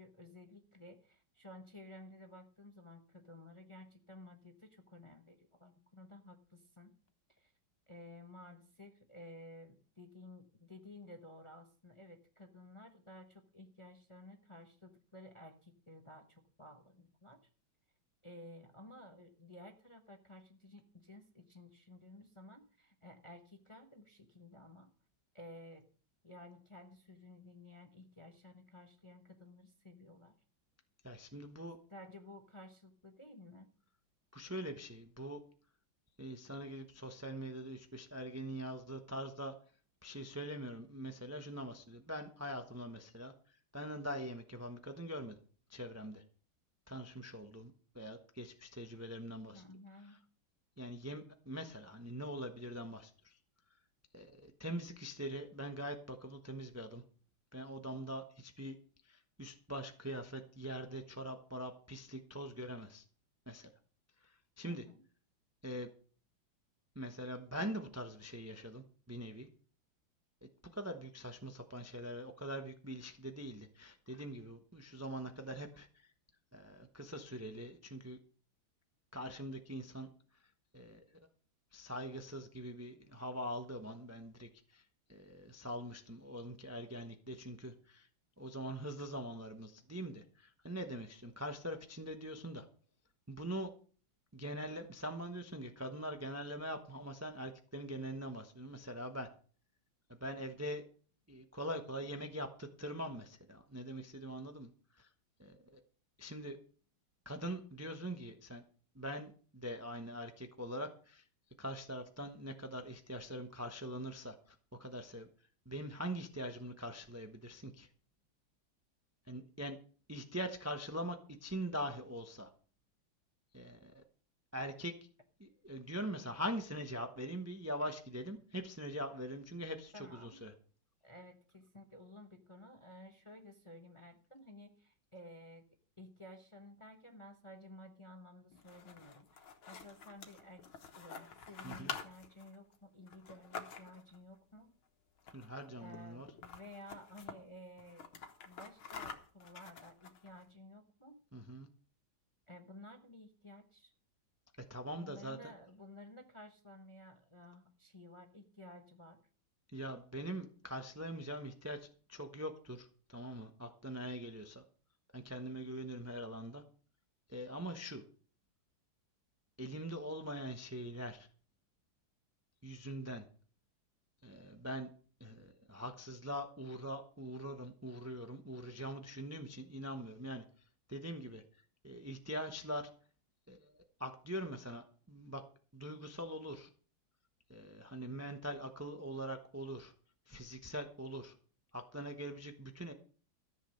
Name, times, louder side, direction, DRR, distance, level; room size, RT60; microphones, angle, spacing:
voice 1, 0.0-6.9 7.3-7.5 7.9-17.4 18.2-24.9 25.3-25.9 26.2-30.3 31.9-33.7 49.5-50.2 64.6-64.9 129.9-130.4 131.0-135.7 136.0-140.6 140.9-144.7 145.8-148.1 148.4-151.2 152.5-153.9 154.9-159.2, left 1 dB, 20° left, 5 dB, 0.8 m, -54 dB
voice 2, 31.0-31.8 34.3-35.4 36.2-39.5 40.0-43.3 43.7-45.4 45.7-46.2 46.9-49.6 50.1-50.2 50.8-53.4 54.1-57.0 57.5-58.8 59.1-63.0 63.5-63.7 64.2-64.8 65.6-65.9 66.9-69.5 70.7-76.1 76.5-78.2 79.1-80.1 80.7-81.0 81.7-84.8 85.1-88.1 88.4-92.6 93.3-93.7 94.3-99.3 100.2-100.8 101.3-104.7 105.0-105.1 105.4-105.8 106.2-106.6 107.2-108.6 108.9-111.2 111.6-115.3 115.7-117.9 119.3-119.8 120.1-122.5 123.5-124.0 124.5-124.9 125.4-130.5 141.6-141.9 145.3-146.3 151.3-151.7 154.7-155.4 159.7-164.6 165.1-166.6 167.3-168.0 169.6-171.3 172.6-173.2 174.2-174.9 175.2-180.4 180.9-181.4 181.8-182.9 183.5-185.4 185.7-186.7 187.5-189.9 190.3-191.3 191.7-192.9, equal, 15° right, 5 dB, 0.6 m, -43 dB
sound 1, 138.5-144.2 145.2-145.7 145.9-146.0 146.3-147.4 147.8-150.4, left 6 dB, 90° left, 2.0 m, -48 dB
14.0 x 7.6 x 6.5 m, 0.43 s
omnidirectional pair, 2.2 m